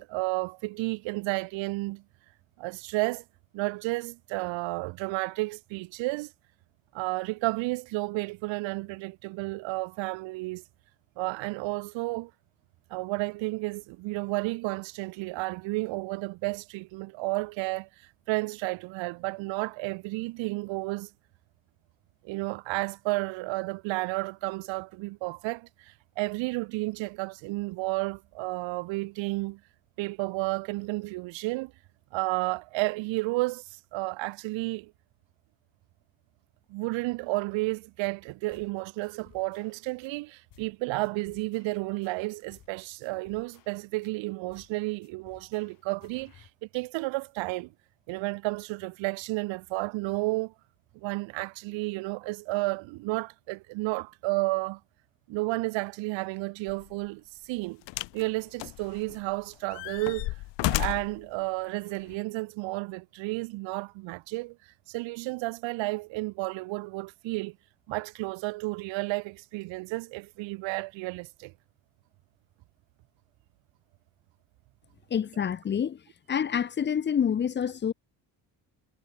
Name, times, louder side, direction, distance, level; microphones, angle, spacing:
voice 1, 0.0-2.0 2.6-3.2 3.5-6.3 6.9-10.6 11.2-12.3 12.9-21.1 22.2-29.6 30.0-31.7 32.1-34.9 36.7-47.7 48.1-50.5 50.9-54.8 55.3-57.8 58.1-64.6 64.9-67.6 67.9-71.5, right 22 dB, 90° right, 0.9 m, -32 dB
sound 1, 38.5-38.8 39.0-40.1 40.5-40.8 41.0-42.8 43.0-44.1 44.5-44.8 45.0-46.5, left 11 dB, 50° left, 4.9 m, -58 dB
sound 2, 56.7-56.9 57.9-58.2 58.6-59.3 59.7-61.2 62.1-62.2, left 22 dB, 70° left, 0.6 m, -32 dB
voice 2, 75.1-76.0 76.3-77.9, left 8 dB, 25° left, 0.7 m, -27 dB
cardioid pair, 170°, 44 cm